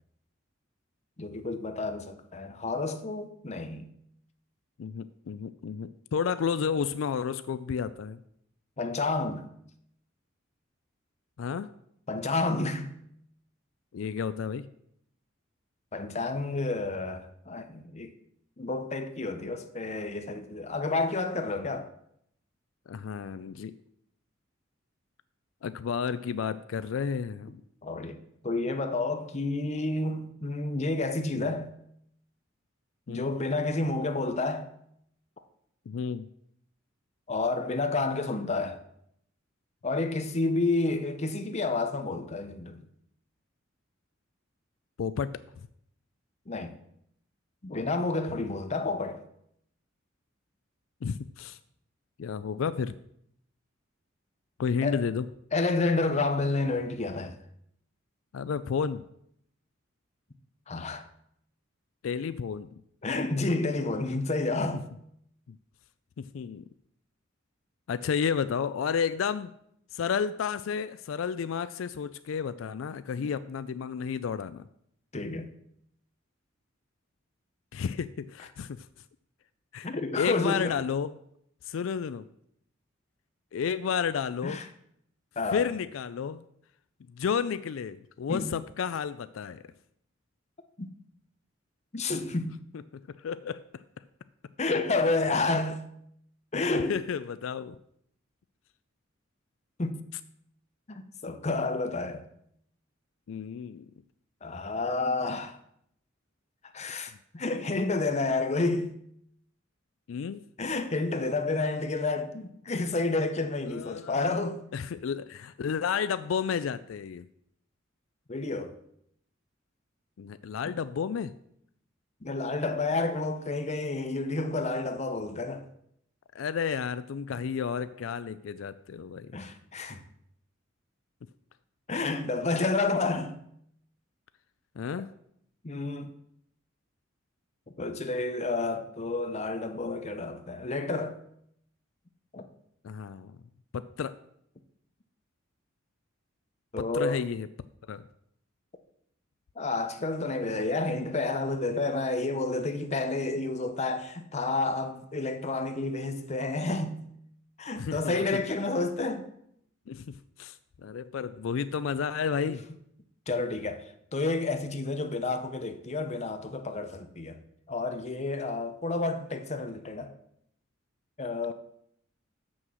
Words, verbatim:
जो कि कुछ बता भी सकता है, हॉरोस्कोप नहीं। हम्म, हम्म, हम्म। थोड़ा क्लोज है, उसमें हॉरोस्कोप भी आता है। पंचांग। हाँ। पंचांग। ये क्या होता है भाई? पंचांग अ, एक बुक टाइप की होती है, उस पे ये सारी चीजें, अखबार की बात कर रहे हो क्या? हाँ जी, अखबार की बात कर रहे हैं हम। और ये, तो ये बताओ कि हम्म, ये एक ऐसी चीज है जो हम्म। बिना किसी मुंह के बोलता है हम्म। और बिना कान के सुनता है, और ये किसी भी किसी की भी आवाज में बोलता है जनरली। पोपट। नहीं, बिना मुंह के थोड़ी बोलता है पोपट। क्या होगा फिर? कोई हिंट दे दो। एलेक्जेंडर ग्राहम बेल ने इन्वेंट किया था इसे। अबे फोन। हाँ। टेलीफोन। जी, टेलीफोन सही जवाब। अच्छा ये बताओ, और एकदम सरलता से, सरल दिमाग से सोच के बताना, कहीं अपना दिमाग नहीं दौड़ाना। ठीक है। एक कोशिश बार कर। डालो, सुनो सुनो, एक बार डालो फिर हाँ, निकालो, जो निकले वो सबका हाल बताए। अबे यार। बताओ। सबका हाल बताया। हम्म। आह, हिंट देना यार कोई। हम्म। हिंट देना, बिना हिंट के मैं सही डायरेक्शन में ही नहीं सोच पा रहा हूँ। ल- लाल डब्बों में जाते हैं ये। वीडियो। न- लाल डब्बों में। लाल डब्बा यार, वो कहीं कहीं यूट्यूब को लाल डब्बा बोलते हैं ना। अरे यार तुम कहीं और क्या लेके जाते हो भाई? डब्बा चल रहा तुम्हारा? हाँ। हम्म। कुछ नहीं, अ, तो लाल डब्बों में क्या डालते हैं? लेटर। हाँ, पत्र। तो पत्र है, ये है पत्र। आजकल तो नहीं भेजा यार, हिंट पे है कुछ देता है, मैं ये बोल देते कि पहले यूज होता है था, अब इलेक्ट्रॉनिकली भेजते हैं। तो सही डायरेक्शन में सोचते हैं। अरे पर वही तो मजा है भाई। चलो ठीक है। तो ये एक ऐसी चीज है जो बिना आंखों के देखती है और बिना हाथों के पकड़ सकती है, और ये अ, थोड़ा बहुत टेक से रिलेटेड है।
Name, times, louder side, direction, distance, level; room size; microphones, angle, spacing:
voice 1, 1.2-3.9 8.8-9.5 12.1-12.9 15.9-18.1 18.6-21.9 27.8-28.2 28.4-31.7 33.1-34.7 37.3-38.8 39.8-42.9 46.5-46.7 47.6-49.2 54.8-55.0 55.5-57.4 60.7-61.0 63.0-64.9 75.1-75.5 79.8-80.8 84.4-84.7 85.4-85.6 88.3-88.6 90.8-90.9 91.9-92.5 94.6-95.8 96.5-97.0 99.8-100.0 100.9-102.2 104.4-105.6 106.7-108.9 110.6-114.6 118.3-118.7 122.2-125.6 129.3-130.0 131.9-133.4 135.6-136.1 137.8-141.1 142.3-142.5 146.7-147.3 149.6-157.1 157.6-159.2 163.3-163.8 164.1-167.4 167.7-170.1 171.2-171.5, left 3 dB, 35° left, 0.8 m, -30 dB
voice 2, 4.8-8.2 11.4-11.7 13.9-14.7 22.9-23.7 25.6-27.6 31.3-31.6 33.1-33.3 35.9-36.3 45.0-45.3 51.0-51.6 52.2-53.0 54.6-55.3 58.3-59.0 62.0-62.7 65.5-65.6 66.2-66.6 67.9-69.5 69.9-74.7 77.7-78.9 79.7-79.9 80.2-81.1 81.7-82.3 83.5-84.6 85.5-86.4 87.1-89.6 93.2-93.6 96.7-97.8 103.3-103.9 110.1-110.4 113.6-114.2 114.7-117.3 120.2-121.3 126.3-129.3 134.8-135.1 142.8-143.4 143.7-144.2 146.8-147.5 147.9-148.1 157.8-158.4 159.9-162.6, left 6 dB, 80° left, 0.4 m, -31 dB
7.5 x 6.3 x 6.2 m
head